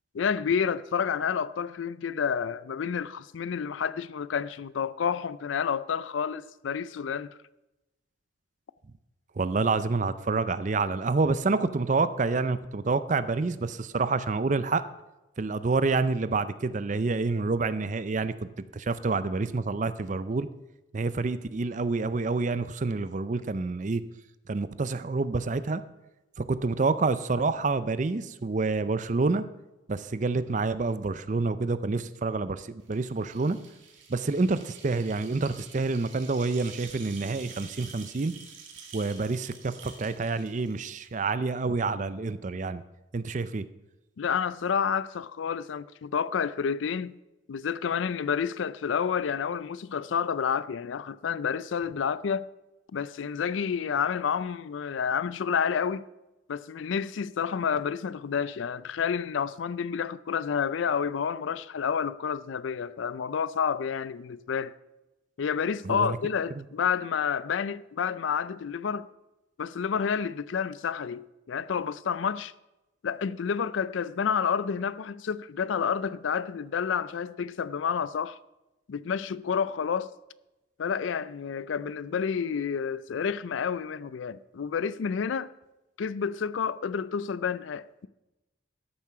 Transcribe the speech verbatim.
ايه يا كبير، اتفرج على نهائي الابطال فين كده؟ ما بين الخصمين اللي محدش ما كانش متوقعهم في نهائي الابطال خالص، باريس والانتر. والله العظيم انا هتفرج عليه على القهوة، بس انا كنت متوقع يعني انا كنت متوقع باريس، بس الصراحة عشان اقول الحق في الادوار يعني اللي بعد كده اللي هي ايه من ربع النهائي، يعني كنت اكتشفت بعد باريس ما طلعت ليفربول ان هي فريق تقيل قوي قوي قوي، يعني خصوصا ان ليفربول كان ايه كان مكتسح اوروبا ساعتها. فكنت متوقع الصراحة باريس وبرشلونة، بس جلت معايا بقى في برشلونة وكده، وكان نفسي اتفرج على برس- باريس وبرشلونة. بس الانتر تستاهل، يعني الانتر تستاهل المكان ده، وهي انا شايف ان النهائي خمسين خمسين، وباريس الكفه بتاعتها يعني ايه مش عاليه قوي على الانتر. يعني انت شايف ايه؟ لا انا الصراحه عكسك خالص، انا ما كنتش متوقع الفرقتين بالذات، كمان ان باريس كانت في الاول، يعني اول موسم كانت صاعده بالعافيه، يعني حرفيا باريس صعدت بالعافيه. بس انزاجي عامل معاهم يعني عامل شغل عالي قوي. بس من نفسي الصراحه ما باريس ما تاخدهاش، يعني تخيل ان عثمان ديمبلي ياخد كره ذهبيه او يبقى هو المرشح الاول للكره الذهبيه، فالموضوع صعب يعني بالنسبه لي. هي باريس هو اه انا كده طلعت كده. بعد ما بانت، بعد ما عدت الليفر. بس الليفر هي اللي ادت لها المساحه دي. يعني انت لو بصيت على الماتش، لا انت الليفر كانت كسبانه على الارض هناك واحد صفر، جت على ارضك انت قعدت تتدلع مش عايز تكسب بمعنى صح، بتمشي الكرة وخلاص. فلا يعني كان بالنسبه لي رخمه قوي منهم يعني، وباريس من هنا كسبت ثقه، قدرت توصل بقى النهائي.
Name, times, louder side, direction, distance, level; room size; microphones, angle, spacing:
voice 1, 0.1-7.3 44.2-47.1 47.5-52.5 52.9-56.1 56.5-64.7 65.4-69.1 69.6-72.5 73.0-78.4 78.9-80.1 80.8-85.5 86.0-88.1, left 7 dB, 75° left, 0.4 m, -29 dB
voice 2, 9.4-14.8 15.4-18.3 18.7-20.5 20.9-24.0 24.5-25.8 26.4-29.5 29.9-33.6 34.1-38.3 38.9-42.8 43.1-43.7 65.8-66.2 66.6-66.7, right 3 dB, 40° right, 0.5 m, -28 dB
sound 1, 32.8-41.2, right 5 dB, 75° right, 2.1 m, -48 dB
13.5 x 7.2 x 5.7 m
head